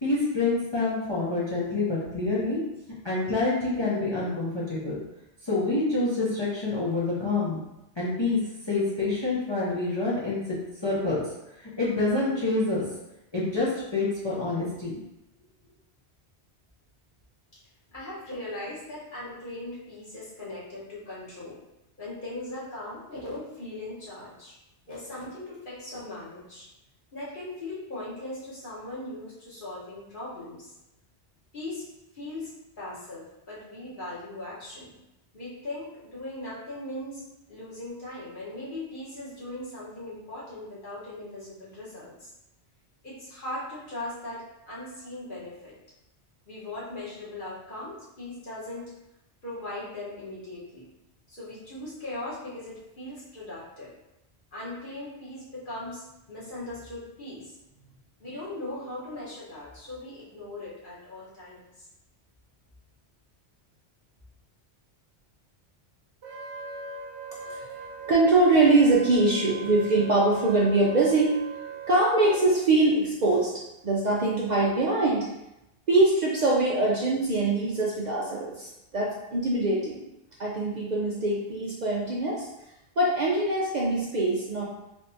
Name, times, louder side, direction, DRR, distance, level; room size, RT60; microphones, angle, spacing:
voice 1, 0.0-2.6 3.0-5.0 5.4-7.6 8.0-8.4 8.7-11.3 11.8-13.0 13.3-14.9, left 3 dB, 30° left, -8 dB, 0.7 m, -27 dB
voice 2, 17.9-21.6 22.0-24.6 24.9-26.7 27.1-30.7 31.5-31.8 32.1-32.5 32.8-34.9 35.3-37.2 37.5-42.3 43.0-45.7 46.4-48.9 49.4-50.9 51.3-53.9 54.5-61.8, left 1 dB, 50° left, -8 dB, 1.4 m, -39 dB
Wind instrument woodwind instrument, 66.2-72.4, right 4 dB, 75° right, 0.9 m, -40 dB
voice 3, 68.0-71.4 71.9-73.5 73.8-75.3 75.9-80.0 80.4-82.5 83.0-84.7, right 2 dB, 50° right, -4 dB, 0.6 m, -23 dB
3.5 x 3.2 x 2.7 m, 0.90 s
omnidirectional pair, 1.1 m